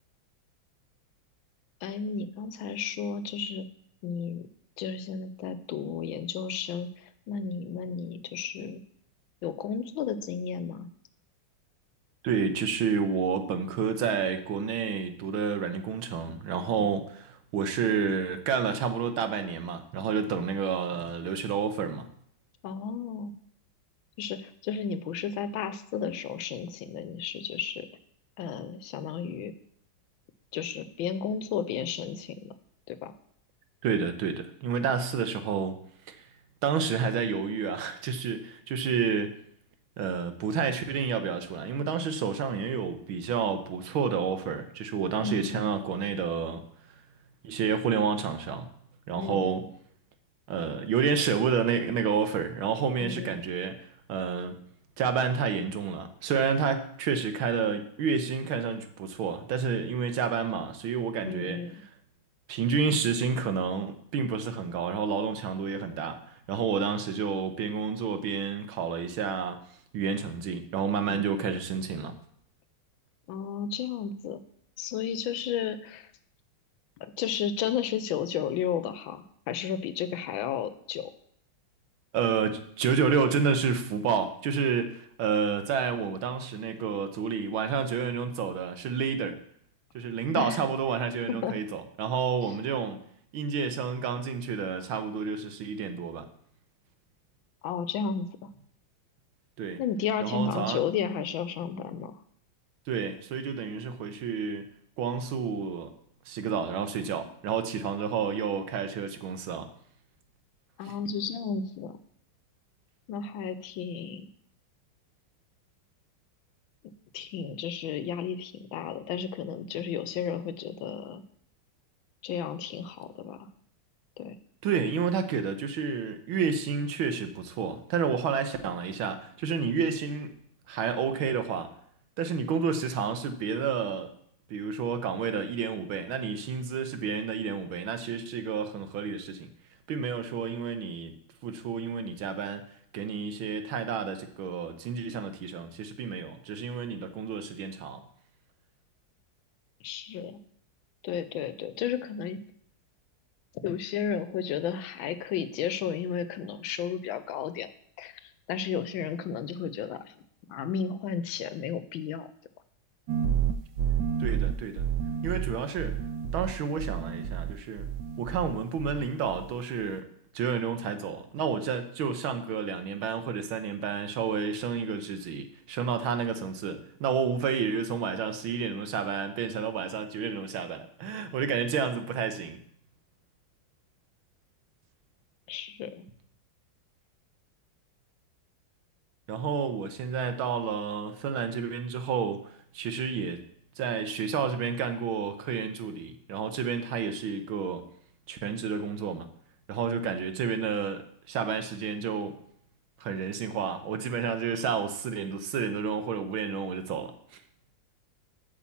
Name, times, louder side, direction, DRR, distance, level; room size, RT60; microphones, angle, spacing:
voice 1, 1.8-3.7 4.0-4.5 4.8-8.8 9.4-10.9 22.6-23.3 24.2-27.9 28.4-29.5 30.5-32.5 32.9-33.1 45.2-45.7 49.2-49.7 53.0-53.3 61.2-61.8 71.1-71.6 73.3-74.4 74.8-76.1 77.0-81.1 90.3-90.7 91.3-91.6 97.6-98.5 99.8-102.2 110.8-112.0 113.1-114.3 116.8-121.2 122.2-123.5 124.2-124.4 149.8-150.4 151.0-152.4 153.6-157.7 158.0-160.1 160.5-162.3 185.5-186.1, left 7 dB, 80° left, 13 dB, 1.4 m, -33 dB
voice 2, 12.2-22.1 33.8-35.7 36.1-36.3 36.6-39.3 40.0-46.6 47.4-48.7 49.1-49.6 50.5-54.6 55.0-61.6 62.5-69.6 69.9-72.2 82.1-89.4 89.9-93.0 93.3-96.3 99.6-99.8 100.2-100.8 102.9-104.7 105.0-105.9 106.3-109.7 124.6-130.3 130.7-131.7 132.2-134.1 134.5-139.5 139.9-141.1 141.4-142.6 142.9-148.0 164.2-164.8 165.2-166.0 166.3-167.9 168.2-170.1 170.3-182.6 189.3-192.4 192.7-193.4 193.8-197.8 198.3-199.3 199.7-202.4 203.0-207.4, right 6 dB, 90° right, 8 dB, 1.7 m, -30 dB
sound 1, 163.1-168.5 168.8-169.5, right 9 dB, 70° right, 1.2 m, -30 dB
8.4 x 5.8 x 7.2 m, 0.66 s
omnidirectional pair, 2.2 m